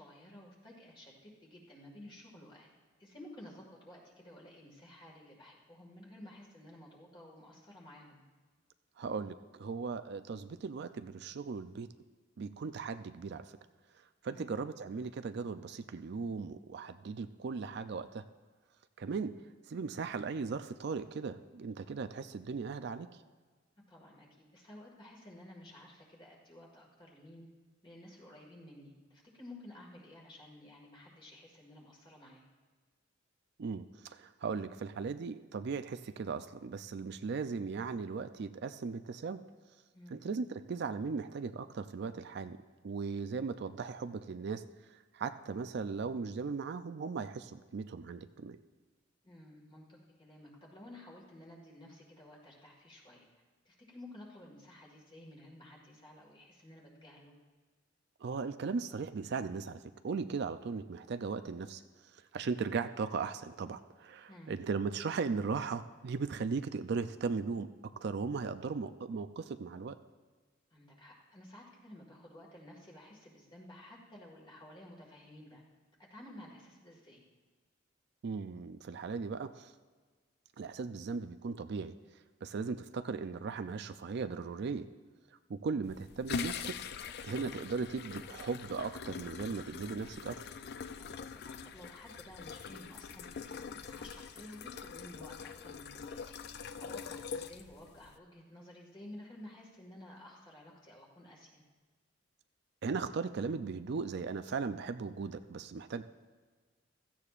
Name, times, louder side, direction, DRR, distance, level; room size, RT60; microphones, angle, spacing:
voice 1, 0.0-2.7 3.0-8.2 14.3-14.5 23.9-27.5 27.8-32.4 39.9-40.2 49.2-53.3 53.7-57.4 64.3-64.6 70.7-75.6 76.1-77.2 87.3-87.5 91.0-96.4 96.8-101.6, left 1 dB, 25° left, -2 dB, 1.9 m, -53 dB
voice 2, 9.0-11.9 12.4-13.6 14.2-18.2 19.0-19.4 19.7-23.1 33.6-39.4 40.1-42.6 42.8-44.6 45.1-48.6 58.2-61.8 62.3-67.7 68.0-70.0 78.2-79.7 80.6-81.9 82.4-84.9 85.5-86.8 87.2-90.4 102.8-106.0, right 5 dB, 60° right, 11 dB, 0.4 m, -37 dB
sound 1, 85.8-98.2, left 5 dB, 55° left, 0.4 m, -43 dB
16.5 x 13.5 x 2.5 m, 1.4 s
head